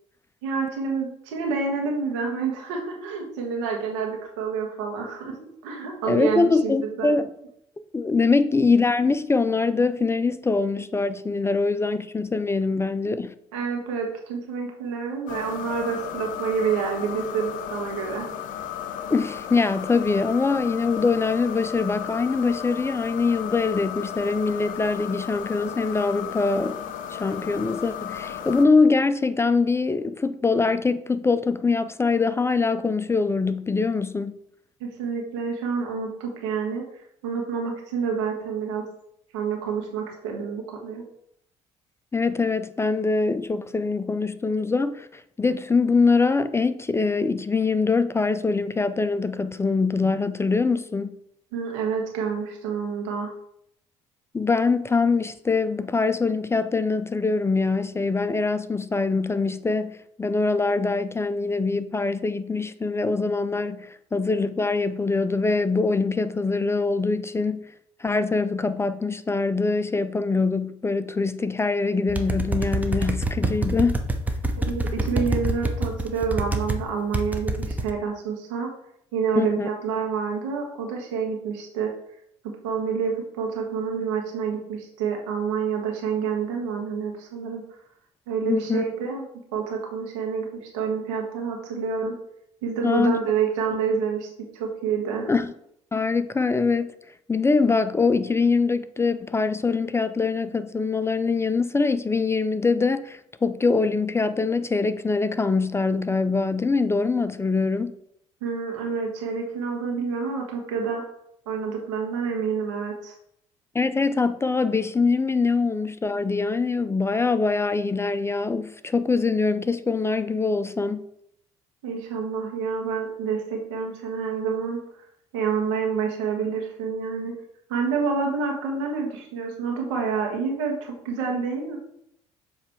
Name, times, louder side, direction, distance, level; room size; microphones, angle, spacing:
voice 1, 0.4-6.7 7.0-7.1 13.5-18.3 34.8-36.8 37.2-38.8 39.3-41.0 51.5-53.3 74.6-78.7 79.1-81.9 82.4-87.8 88.3-89.2 89.5-92.1 92.6-94.3 94.5-95.3 108.4-111.0 111.4-113.1 121.8-125.1 125.3-127.3 127.7-131.8, right 5 dB, 80° right, 1.5 m, -28 dB
voice 2, 6.1-7.3 7.9-13.3 19.1-26.8 27.1-34.4 42.1-51.2 54.3-67.6 68.0-74.0 79.4-79.7 88.5-88.8 92.8-93.2 95.3-95.5 95.9-96.9 97.3-107.9 113.7-121.1, left 4 dB, 15° left, 0.4 m, -23 dB
sound 1, 15.3-28.7, left 9 dB, 60° left, 0.6 m, -34 dB
sound 2, 72.1-76.8 77.1-77.9, right 2 dB, 10° right, 0.9 m, -25 dB
7.2 x 3.2 x 4.5 m
hypercardioid pair, 60°, 15 cm